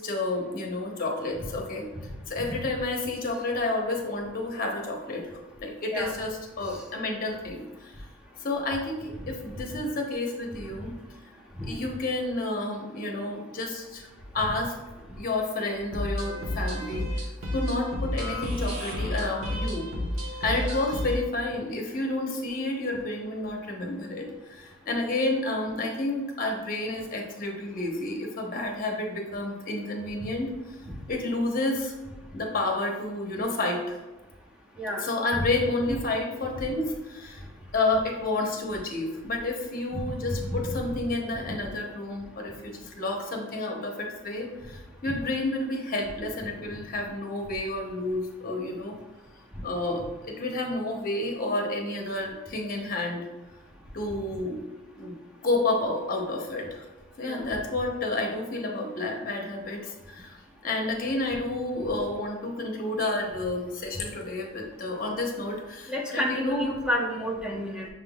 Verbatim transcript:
So, you know, chocolates, okay? So every time I see chocolate, I always want to have a chocolate. Like it is Yeah. just a, a mental thing. So I think if this is the case with you, you can, um, you know, just ask your friends or your family to not put anything chocolatey around you. And it works very fine. If you don't see it, your brain will not remember it. And again, um, I think our brain is absolutely lazy. If a bad habit becomes inconvenient, it loses the power to, you know, fight. Yeah. So our brain only fight for things uh, it wants to achieve. But if you just put something in the another room, or if you just lock something out of its way, your brain will be helpless and it will have no way or lose, or you know, uh, it will have no way or any other thing in hand to cope up out out of it. So yeah, that's what uh, I do feel about bad, bad habits. And again, I do uh, want to conclude our uh, session today with uh, on this note Let's that you continue know. for one more ten minutes.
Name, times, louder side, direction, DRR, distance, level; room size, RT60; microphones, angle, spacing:
voice 1, 0.0-1.9 2.3-5.3 5.6-8.0 8.4-10.9 11.6-14.1 14.3-14.7 15.2-19.9 20.4-30.5 31.1-31.9 32.3-34.0 35.0-37.4 37.7-49.0 49.6-53.3 53.9-54.6 55.0-55.2 55.4-56.8 57.2-60.4 60.6-66.7, left 2 dB, 45° left, 1 dB, 0.9 m, -30 dB
sound 1, 15.9-21.2, left 1 dB, 90° right, 0.9 m, -31 dB
voice 2, 65.9-67.9, equal, 5° right, -2 dB, 0.8 m, -30 dB
6.3 x 3.7 x 2.3 m, 1.1 s
head